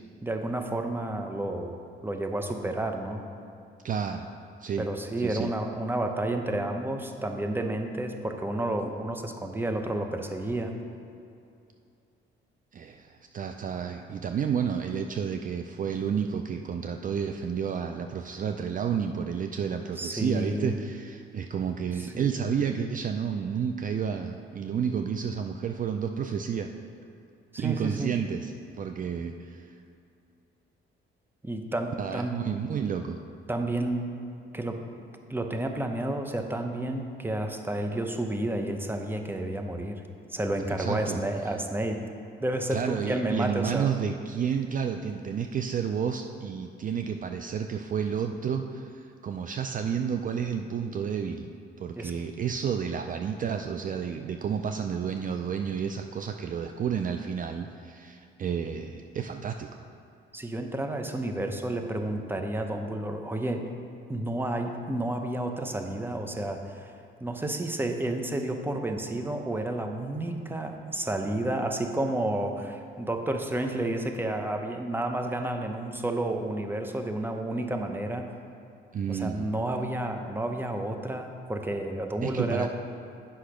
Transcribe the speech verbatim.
de alguna forma lo, lo llegó a superar, ¿no? Claro, Pero sí, sí, sí, era una, sí. una batalla entre ambos, también de mentes, porque uno, lo- uno se escondía, el otro lo perseguía. Está, está- Y también, bueno, el hecho de que fue el único que contrató y defendió a la profesora Trelawney por el hecho de la profecía, ¿viste? Sí, Es como que él sí, sabía que ella no, nunca iba, y lo único que hizo esa mujer fueron dos profecías sí, sí, sí. inconscientes, porque Y tan, ah, es muy, muy tan, loco. tan bien que lo, lo tenía planeado, o sea, tan bien que hasta él dio su vida y él sabía que debía morir. Se lo encargó a Exacto. Snape. A Snape. Debe ser tú Claro, quien y, me y mate, en o sea. manos de quién, claro, ten- tenés que ser vos y tiene que parecer que fue el otro, como ya sabiendo cuál es el punto débil, Es, porque eso de las varitas, o sea, de, de cómo pasan de dueño a dueño y esas cosas que lo descubren al final, eh, es fantástico. Si yo entrara a ese universo, le preguntaría a Dumbledore, oye, ¿no hay, no había otra salida? O sea, no sé si se- él se dio por vencido o era la única salida, así como Doctor Strange le dice que había- nada más ganan en un solo universo de una única manera. O sea, Mm, no había, no había otra, porque es que Dumbledore era, para,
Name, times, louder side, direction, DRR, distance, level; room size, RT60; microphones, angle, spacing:
voice 1, 0.2-1.8 2.0-3.2 4.8-10.7 20.0-20.9 22.0-22.4 27.5-28.2 31.4-32.4 33.5-34.0 34.5-34.8 35.3-40.0 40.3-42.0 42.4-43.9 52.0-52.1 60.3-63.7 64.1-66.9 67.2-78.3 79.1-82.7, right 1 dB, 10° right, 5 dB, 0.8 m, -31 dB
voice 2, 3.8-4.3 4.6-4.9 5.2-5.5 12.7-26.7 27.6-29.8 32.0-33.2 40.8-41.2 42.7-51.5 51.8-59.7 78.9-79.5 82.2-82.7, right 7 dB, 45° right, 6 dB, 0.4 m, -31 dB
8.5 x 5.7 x 5.0 m, 2.6 s
cardioid pair, 90°, 20 cm